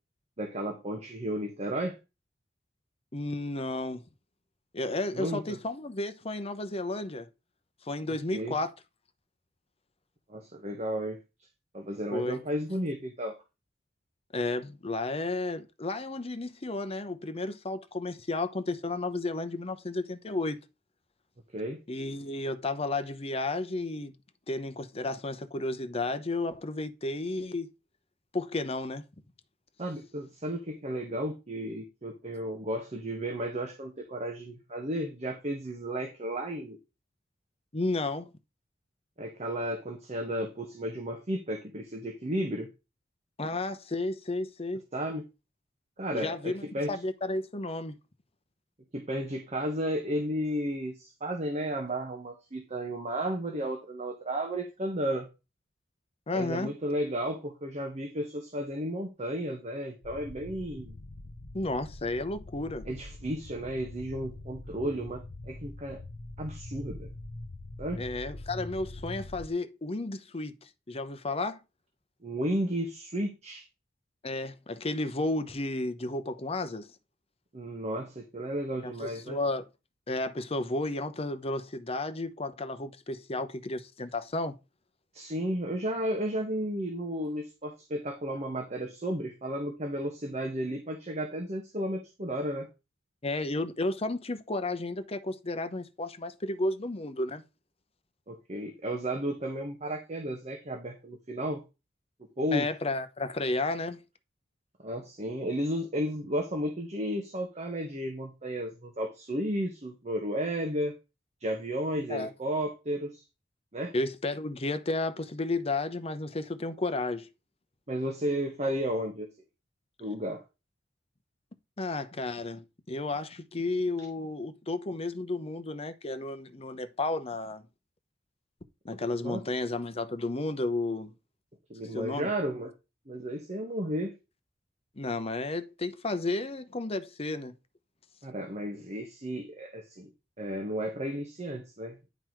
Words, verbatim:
daquela ponte Rio-Niterói? Não. Eu, eu eu soltei Nunca. só uma vez, foi em Nova Zelândia. Foi em dois mil e Ok. quatro. Nossa, legal, hein? Nova Zelândia é um Foi. país bonito, então. É, lá é, lá é onde iniciou, né? O primeiro salto comercial aconteceu na Nova Zelândia em mil novecentos e oitenta e oito. Ok. E eu tava lá de viagem e, tendo em consideração essa curiosidade, eu aproveitei e... Por que não, né? Sabe, sabe o que que é legal que, que eu tenho, eu gosto de ver, mas eu acho que eu não tenho coragem de fazer? Já fez slackline? Não. É aquela quando você anda por cima de uma fita que precisa de equilíbrio, Ah, sei, sei, sei. sabe? Já Cara, vi, aqui mas não perto, sabia que era esse o nome. aqui perto de casa eles fazem, né? Amarram uma fita em uma árvore, a outra na outra árvore e fica andando. Mas é Aham. muito legal porque eu já vi pessoas fazendo em montanhas, né? Então é bem. Nossa, aí é loucura. É difícil, né? Exige um controle, uma técnica absurda, né? É, cara, meu sonho é fazer wingsuit. Já ouviu falar? Wing Switch. É, aquele voo de, de roupa com asas. Nossa, aquilo é legal A demais, né? pessoa, é, a pessoa voa em alta velocidade com aquela roupa especial que cria sustentação. Sim, eu já, eu já vi no, no Esporte Espetacular uma matéria sobre, falando que a velocidade ali pode chegar até duzentos quilômetros por hora, né? É, eu, eu só não tive coragem ainda porque é considerado um esporte mais perigoso do mundo, né? Ok. É usado também um paraquedas, né? Que é aberto no final, pro É, pouso. pra, pra frear, né? Ah, sim. Eles, us- eles gostam muito de saltar, né? De montanhas nos Alpes Suíços, Noruega, de aviões, É. helicópteros, né? Eu espero um dia ter a possibilidade, mas não sei se eu tenho coragem. Mas você faria onde, assim? Que lugar? Ah, cara, eu acho que o, o topo mesmo do mundo, né? Que é no, no Nepal, na, naquelas Nossa, montanhas a mais alta do mundo, o, esqueci o nome. Kilimanjaro, mas, mas aí você ia morrer. Não, mas é- tem que fazer como deve ser, né? Cara, mas esse, é, assim, é, não é para iniciantes, né?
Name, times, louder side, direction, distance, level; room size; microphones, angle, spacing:
voice 1, 0.4-2.0 5.1-5.6 8.1-8.6 10.3-11.2 11.7-13.4 21.5-21.8 29.8-36.8 39.2-42.7 44.9-45.2 46.0-47.0 48.9-55.3 56.3-61.0 62.9-66.0 66.4-67.1 67.8-68.0 72.2-73.6 77.5-79.4 85.1-92.7 98.3-101.6 102.4-102.7 104.8-110.9 111.4-113.2 113.7-113.9 117.9-119.3 120.0-120.4 129.2-129.4 131.7-132.7 133.1-134.1 138.2-140.1 140.4-142.1, equal, 40° right, 1.2 m, -33 dB
voice 2, 3.1-4.0 4.7-7.3 7.8-8.7 12.1-12.4 14.3-20.6 21.9-24.2 24.5-27.7 28.3-29.0 37.7-38.3 43.4-44.8 46.1-48.0 56.3-56.7 61.5-62.9 68.0-71.6 74.2-76.9 78.8-79.7 80.1-84.5 93.2-97.4 102.5-104.0 112.0-112.3 113.9-117.3 121.8-127.6 128.8-131.1 131.9-132.3 135.0-137.6, left 2 dB, 35° left, 0.8 m, -32 dB
sound 1, 60.0-69.5, left 2 dB, 70° left, 0.8 m, -43 dB
10.5 x 4.0 x 4.6 m
head